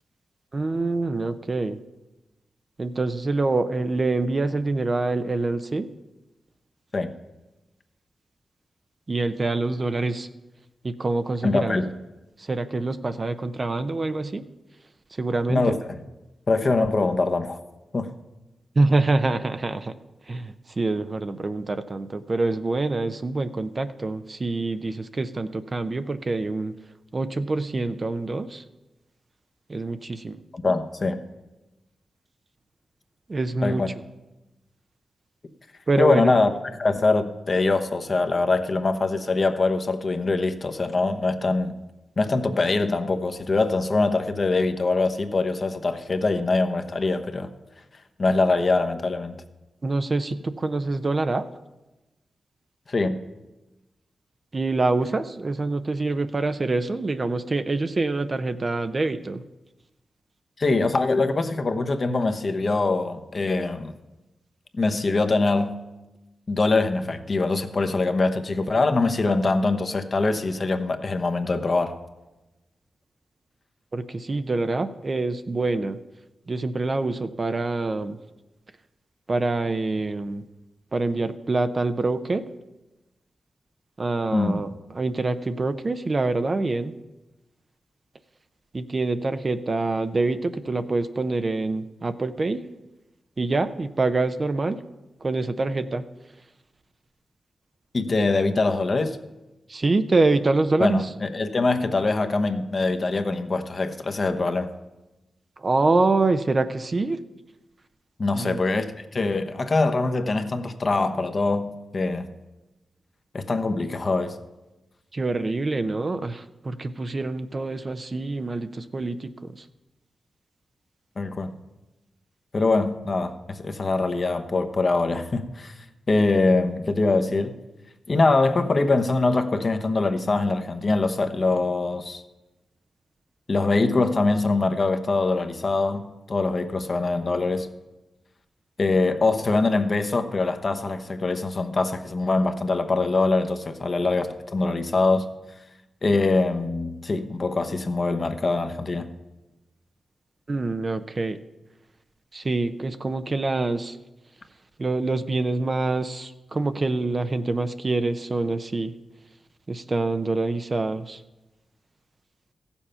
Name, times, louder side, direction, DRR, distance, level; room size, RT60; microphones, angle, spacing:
voice 1, 0.5-1.8 2.8-5.9 9.1-10.3 10.8-11.8 12.4-14.5 15.2-15.9 18.8-19.9 20.3-26.8 27.1-28.6 29.7-30.4 33.3-33.8 35.9-36.3 49.8-51.4 54.5-59.4 73.9-76.0 76.5-78.2 79.3-80.4 80.9-82.4 84.0-86.9 88.7-92.6 93.4-94.8 95.2-96.0 99.7-101.0 105.6-107.2 108.4-108.6 115.1-119.6 150.5-151.4 152.3-154.0 154.8-158.9 159.7-161.2, right 3 dB, 45° right, 9 dB, 0.6 m, -25 dB
voice 2, 11.4-11.9 15.5-16.0 16.5-17.6 17.9-18.1 30.5-31.2 33.6-33.9 36.0-36.5 36.8-41.7 42.2-47.5 48.2-49.3 52.9-53.2 60.6-63.9 64.7-65.7 66.5-71.9 84.3-84.6 97.9-99.2 100.8-104.7 108.2-112.3 113.3-114.3 121.2-121.5 122.5-125.7 126.1-127.6 128.1-132.2 133.5-137.7 138.8-145.2 146.0-149.1, left 3 dB, 50° left, 7 dB, 1.0 m, -23 dB
15.0 x 7.2 x 5.6 m, 1.0 s
cardioid pair, 55°, 0 cm